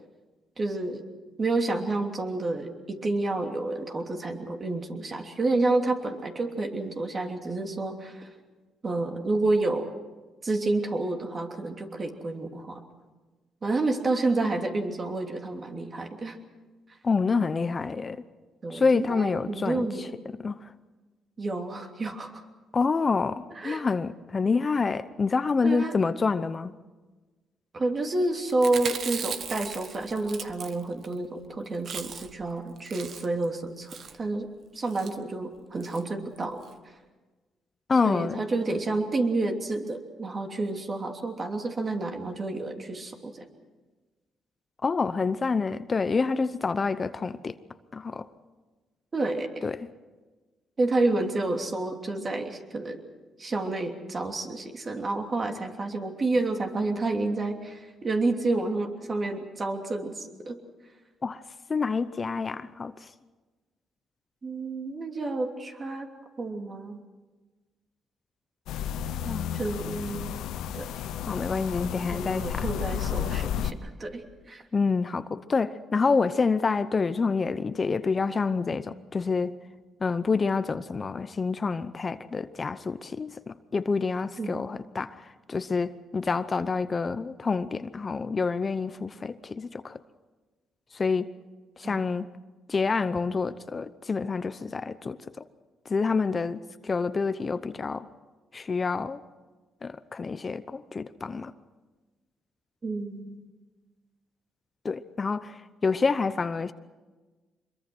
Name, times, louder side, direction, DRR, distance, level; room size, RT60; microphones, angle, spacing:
voice 1, 0.6-1.0 1.4-8.3 8.8-9.9 10.4-12.8 13.6-16.4 18.6-20.1 21.4-22.4 23.5-23.9 25.6-26.0 27.7-34.5 34.7-36.6 38.0-43.5 49.1-49.6 50.8-53.0 53.4-60.6 64.4-66.1 66.4-67.0 69.5-70.4 70.7-70.9 72.1-74.6 84.4-84.6 91.8-92.0 102.8-103.4, right 2 dB, 35° right, 3 dB, 3.0 m, -29 dB
voice 2, 17.0-18.2 18.7-20.7 22.7-26.7 37.9-38.4 44.8-47.6 47.9-48.3 49.6-49.9 61.2-61.4 61.7-63.1 69.2-69.6 71.3-72.7 74.7-79.6 80.0-85.2 85.5-90.0 90.9-91.3 91.8-92.3 92.7-95.4 95.9-98.1 98.5-99.2 99.8-101.5 104.8-106.7, left 4 dB, 35° left, 12 dB, 0.8 m, -27 dB
Chewing mastication, 28.5-31.1 31.4-31.5 31.7-32.4 32.8-33.4 33.9-34.2 34.8-35.1 35.8-36.0 36.4-36.5 36.6-36.7, right 6 dB, 55° right, 1.4 m, -37 dB
sound 1, 68.7-73.7, left 9 dB, 85° left, 0.9 m, -32 dB
25.0 x 22.5 x 6.3 m, 1.3 s
cardioid pair, 90°, 0 cm